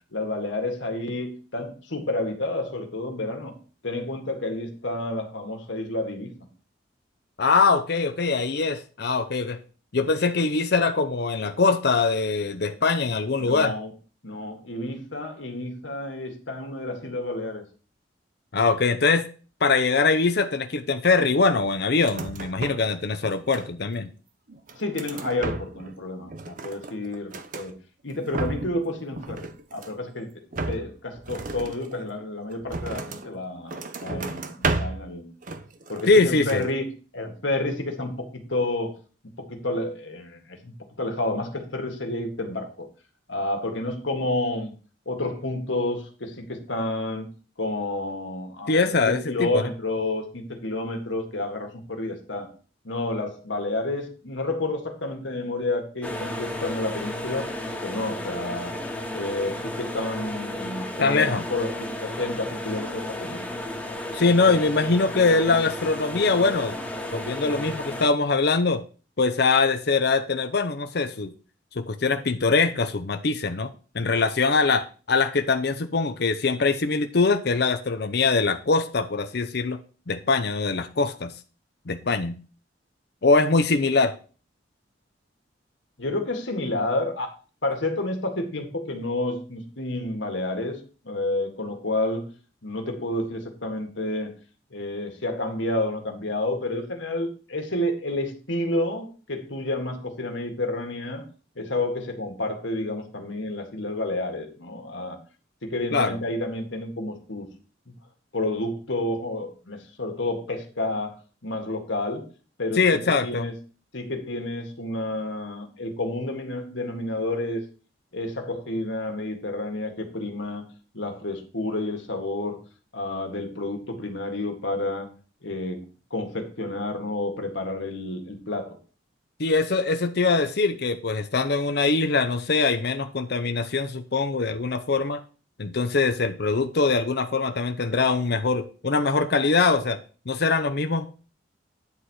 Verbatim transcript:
Las Baleares ahí están súper habitadas, sobre todo en verano. Ten en cuenta que ahí está la famosa isla de Ibiza. Ah, ok, ok, ahí es. Ah, ok, ok. Yo pensé que Ibiza era como en la costa de, de España, en algún lugar. No, no, Ibiza, Ibiza está en una de las Islas Baleares. Ah, ok, entonces para llegar a Ibiza tenés que irte en ferry, bueno, o en avión. Me imagino que van a tener su aeropuerto también. Sí, tienen, hay aeropuerto, no hay problema. Puedes ir. Eh, y te, pero también creo que puedes ir en ferry. Ah, pero pasa que eh, casi todo, todo casi la, la mayor parte de la gente va, va en, va en avión. Porque sí, sí que el sí, ferry, sí. El ferry sí que está un poquito, un poquito, eh, es un poquito alejado. Más que el ferry sería irte en barco. Uh, porque no es como otros puntos que sí que están con sí, esa, ese kilómetros, tipo. quince kilómetros, que agarras un ferry y ya está. No, las Baleares, no recuerdo exactamente de memoria qué están en la península, pero no, o sea, eh, sí que están... Tan lejos. Sí, no, y me imagino que la gastronomía, bueno, volviendo a lo mismo que estábamos hablando, pues ha de ser, ha de tener, bueno, no sé, sus, sus cuestiones pintorescas, sus matices, ¿no? En relación a, la, a las que también supongo que siempre hay similitudes, que es la gastronomía de la costa, por así decirlo, de España, ¿no? De las costas de España. ¿O es muy similar? Yo creo que es similar. Ah, para ser honesto, hace tiempo que no, no estoy en Baleares, eh, con lo cual no te puedo decir exactamente eh, si ha cambiado o no ha cambiado, pero en general es el, el estilo que tú llamas cocina mediterránea, es algo que se comparte, digamos, también en las Islas Baleares, ¿no? Ah, sí que evidentemente claro. Ahí también tienen como sus productos, sobre todo pesca más local. Pero sí, sí exacto. Que tienes, sí que tienes una... El común denominador es esa cocina mediterránea que prima la frescura y el sabor uh, del producto primario para eh, confeccionar, ¿no? O preparar el, el plato. Sí, eso, eso te iba a decir, que pues estando en una isla, no sé, hay menos contaminación, supongo, de alguna forma. Entonces el producto de alguna forma también tendrá un mejor, una mejor calidad, o sea, no serán los mismos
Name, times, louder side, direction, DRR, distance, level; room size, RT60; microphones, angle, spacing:
voice 1, 0.1-3.5 3.8-6.3 13.4-13.9 14.2-17.7 24.7-27.7 28.0-30.3 30.7-35.3 35.9-36.9 37.1-39.0 39.4-42.9 43.3-44.7 45.1-47.3 47.6-52.5 52.8-57.5 57.8-58.7 59.1-63.6 86.0-87.3 87.6-90.8 91.0-92.3 92.6-94.3 94.7-101.2 101.6-105.2 105.6-107.5 107.9-108.0 108.3-111.1 111.4-112.2 112.6-112.8 113.1-113.5 113.9-117.6 118.1-120.7 120.9-122.6 122.9-125.1 125.4-125.8 126.1-128.8, left 2 dB, 80° left, 4 dB, 1.8 m, -30 dB
voice 2, 7.4-9.6 9.9-13.7 18.5-19.3 19.6-24.1 36.1-36.6 48.7-49.6 61.0-61.4 64.1-66.8 67.1-68.8 69.2-71.3 71.8-79.8 80.1-81.3 81.9-82.4 83.2-84.1 105.9-106.2 112.8-113.5 129.4-135.2 135.6-140.0 140.3-141.0, left 4 dB, 60° left, 8 dB, 0.7 m, -22 dB
sound 1, 22.0-22.9 23.2-24.0 24.5-26.0 26.2-27.7 28.1-28.8 29.1-30.1 30.5-33.3 33.7-35.1 35.4-36.2 36.4-36.7, right 3 dB, 45° right, 0.8 m, -33 dB
sound 2, 56.0-68.1, left 1 dB, 5° left, 1.2 m, -33 dB
9.7 x 4.2 x 6.3 m, 0.37 s
head